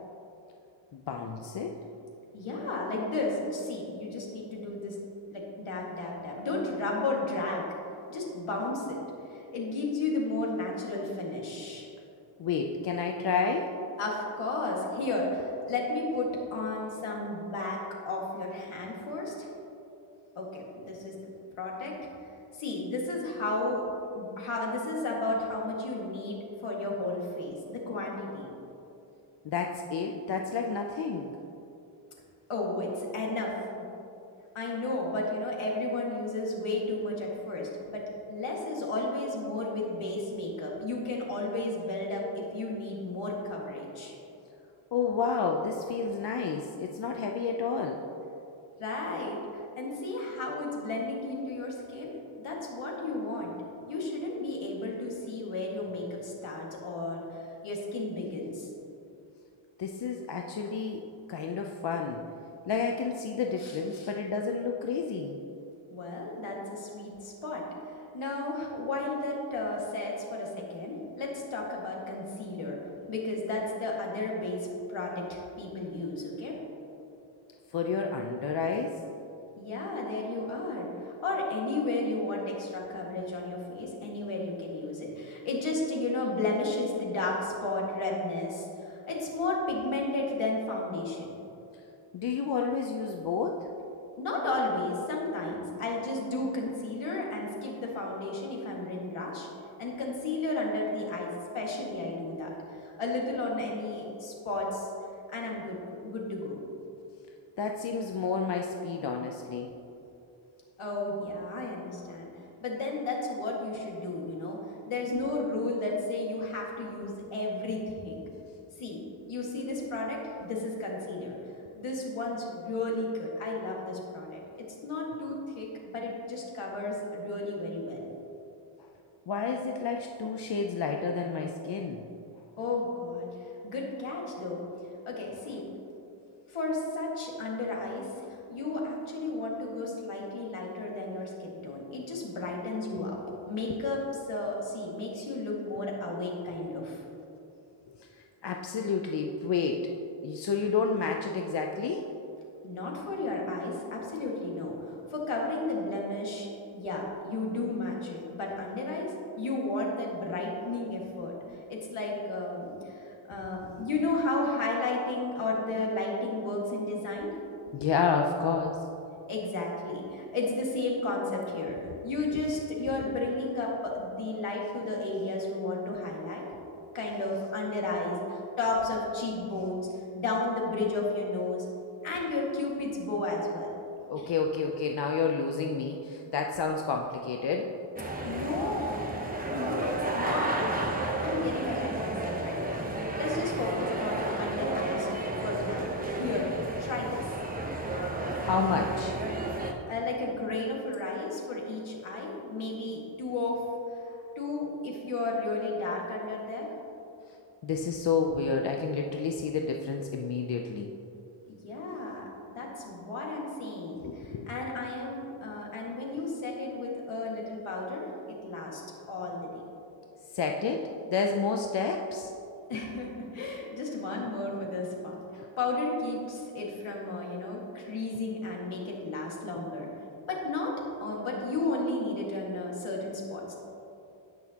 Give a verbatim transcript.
Bounce it? Yeah, like this. See, you just need to do this like dab, dab, dab. Don't rub or drag. Just bounce it. It gives you the more natural finish. Wait, can I try? Of course. Here, let me put on some back of your hand first. Okay, this is the product. See, this is how, how this is about how much you need for your whole face, the quantity. That's it? That's like nothing. Oh, it's enough. I know, but you know, everyone uses way too much at first. But less is always more with base makeup. You can always build up if you need more coverage. Oh wow, this feels nice. It's not heavy at all. Right. And see how it's blending into your skin? That's what you want. You shouldn't be able to see where your makeup starts or your skin begins. This is actually kind of fun. Like I can see the difference, but it doesn't look crazy. Well, that's a sweet spot. Now, while that uh, sets for a second, let's talk about concealer because that's the other base product people use, okay? For your under eyes? Yeah, there you are. Or anywhere you want extra coverage on your face, anywhere you can use it. It just, you know, blemishes the dark spot, redness. It's more pigmented than foundation. Do you always use both? Not always. Sometimes I'll just do concealer and skip the foundation if I'm in rush. And concealer under the eyes, especially I do that. A little on any spots and I'm good, good to go. That seems more my speed, honestly. Oh yeah, I understand. But then that's what you should do, you know. There's no rule that say you have to use everything. See, you see this product? This is concealer. This one's really good. I love this product. It's not too thick, but it just covers really very well. Why is it like two shades lighter than my skin? Oh god, good catch though. Okay, see, for such under eyes, you actually want to go slightly lighter than your skin tone. It just brightens you up. Makeup, uh, see, makes you look more awake kind of. Absolutely. Wait. So you don't match it exactly? Not for your eyes, absolutely no. For covering the blemish, yeah, you do match it. But under eyes, you want that brightening effort. It's like, um, uh, you know how highlighting or the lighting works in design? Yeah, of course. Exactly. It's the same concept here. You just, you're bringing up the light to the areas you want to highlight. Kind of under eyes, tops of cheekbones, down the bridge of your nose, and your cupid's bow as well. Okay, okay, okay. Now you're losing me. That sounds complicated. No, no, it's not. Don't get it. Let's just focus on under eyes first. Here, try this. How much? Uh, like a grain of rice for each eye. Maybe two of two if you're really dark under there. This is so weird. I can literally see the difference immediately. Yeah, that's what I'm saying. And I am, uh, and when you set it with a little powder, it lasts all the day. Set it? There's more steps? Just one more for this part. Powder keeps it from, uh, you know, creasing and make it last longer. But not, uh, but you only need it on uh, certain spots.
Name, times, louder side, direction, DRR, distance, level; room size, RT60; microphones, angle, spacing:
voice 1, 0.9-1.8 12.4-13.8 29.4-31.3 44.9-48.0 59.8-62.3 62.7-65.4 77.7-79.0 92.1-93.7 107.6-109.7 129.3-132.1 148.0-149.9 150.2-152.1 167.7-168.9 172.3-172.4 184.1-187.7 198.4-199.2 207.3-207.4 207.6-210.9 214.0-214.5 220.3-222.3 222.7-222.8, left 5 dB, 55° left, 3 dB, 0.6 m, -30 dB
voice 2, 2.3-4.9 5.3-7.7 8.1-9.0 9.3-11.9 14.0-17.8 18.1-19.5 20.4-21.2 21.6-22.0 22.5-23.9 24.2-26.4 26.6-28.5 32.5-33.9 34.6-38.0 38.3-44.2 48.8-52.1 52.4-53.5 53.9-58.7 63.6-64.1 65.9-67.7 67.9-72.8 73.1-76.6 79.6-91.3 94.2-99.5 99.8-104.9 105.3-105.8 106.0-106.6 110.8-112.3 112.6-114.6 114.9-118.2 118.8-119.0 119.3-121.3 121.7-128.1 132.6-133.3 133.6-134.6 135.1-135.6 136.5-147.0 152.6-156.5 156.7-167.3 169.3-171.8 172.0-176.5 176.9-179.9 180.1-181.7 182.0-183.7 184.2-184.3 188.2-189.0 189.3-195.9 196.2-196.5 196.8-197.3 199.9-203.6 204.1-206.7 211.5-218.8 219.1-219.6 222.7-229.9 230.2-230.7 231.0-233.6, left 2 dB, 80° left, -2 dB, 2.0 m, -33 dB
sound 1, 188.0-199.7, right 2 dB, 15° right, 0.8 m, -32 dB
17.5 x 6.3 x 2.9 m, 2.7 s
wide cardioid pair, 125°, 49 cm